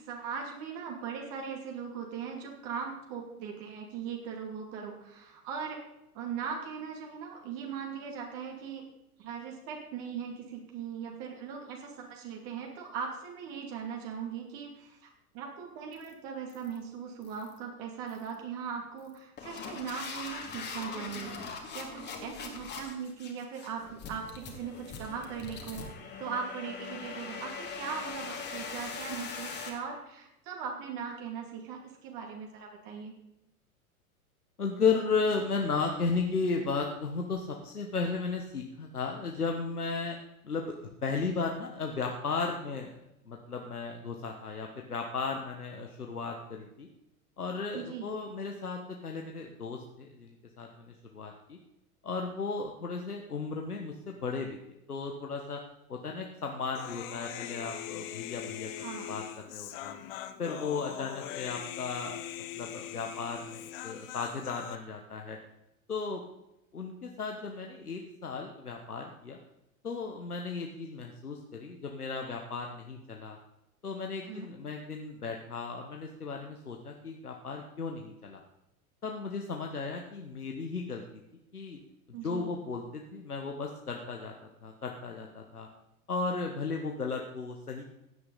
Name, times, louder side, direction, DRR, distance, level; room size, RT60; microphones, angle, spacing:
voice 1, 0.0-5.8 6.1-8.9 9.2-21.3 21.7-25.9 26.2-33.1 47.7-48.1 58.8-59.2 74.2-74.5 82.1-82.5, right 6 dB, 40° right, 1 dB, 2.6 m, -39 dB
sound 1, 15.9-16.1 16.5-16.8 17.2-17.6 18.1-18.3 19.0-29.7, left 5 dB, 25° left, 2.3 m, -41 dB
voice 2, 34.6-40.2 40.4-40.8 41.0-43.0 43.3-46.9 47.4-51.6 52.0-54.6 54.9-55.6 55.9-58.7 59.1-59.2 59.5-60.0 60.4-62.2 62.6-65.4 65.9-66.2 66.7-69.4 69.8-73.4 73.8-78.4 79.0-81.0 81.5-81.8 82.2-84.3 84.6-85.7 86.1-87.8, left 4 dB, 80° left, 2 dB, 1.3 m, -35 dB
Human voice, 56.8-64.8, left 12 dB, 40° left, 0.9 m, -41 dB
16.0 x 9.8 x 4.0 m, 0.87 s
figure-of-eight pair, 95°, 44 cm